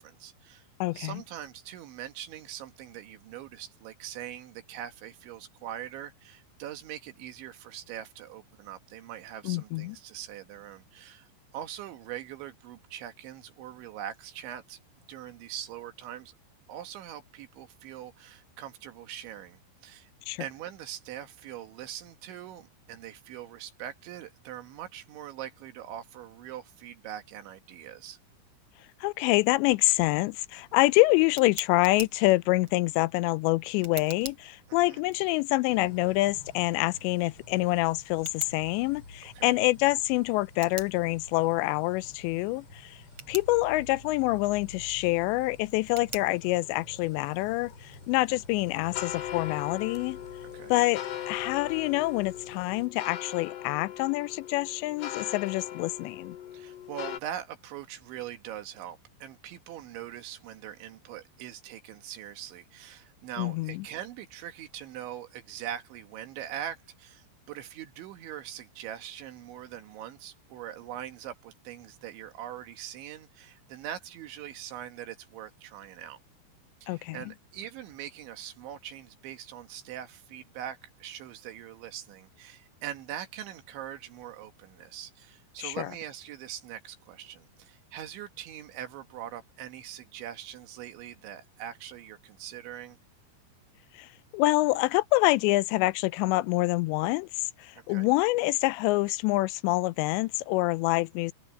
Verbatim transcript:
preference. Okay. Sometimes, too, mentioning something that you've noticed, like saying the cafe feels quieter, does make it easier for staff to open up. They might have some Hmm. things to say of their own. Also, regular group check ins or relaxed chats during these slower times also help people feel comfortable sharing. Sure. And when the staff feel listened to and they feel respected, they're much more likely to offer real feedback and ideas. Okay, that makes sense. I do usually try to bring things up in a low key way, like Hmm. mentioning something I've noticed and asking if anyone else feels the same. And Okay. it does seem to work better during slower hours too. People are definitely more willing to share if they feel like their ideas actually matter, not just being asked as a formality. Okay. But how do you know when it's time to actually act on their suggestions instead of just listening? Well, that approach really does help, and people notice when their input is taken seriously. Now, it Hmm. can be tricky to know exactly when to act, but if you do hear a suggestion more than once or it lines up with things that you're already seeing, then that's usually a sign that it's worth trying out. And Okay. even making a small change based on staff feedback shows that you're listening, and that can encourage more openness. So let Sure. me ask you this next question. Has your team ever brought up any suggestions lately that actually you're considering? Well, a couple of ideas have actually come up more than once. Okay. One is to host more small events or live music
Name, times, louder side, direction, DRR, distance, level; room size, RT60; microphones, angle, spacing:
voice 1, 0.0-0.7 0.9-14.8 15.1-16.3 16.7-20.1 20.4-28.2 34.7-35.0 39.4-39.6 50.5-50.7 56.5-76.2 76.8-93.0 97.8-98.1, right 11 dB, 80° right, 4.0 m, -42 dB
voice 2, 0.8-1.2 9.5-10.0 20.3-20.5 29.0-43.0 43.3-50.2 50.7-51.0 51.3-56.4 63.4-63.8 76.9-77.2 85.6-85.9 94.0-94.1 94.3-97.3 97.6-101.3, left 20 dB, 85° left, 2.7 m, -26 dB
Tick, 30.3-50.0, right 5 dB, 35° right, 3.2 m, -49 dB
sound 1, 35.7-52.9, left 3 dB, 30° left, 4.7 m, -51 dB
sound 2, 46.3-57.2, left 11 dB, 65° left, 3.9 m, -40 dB
open air
omnidirectional pair, 5.3 m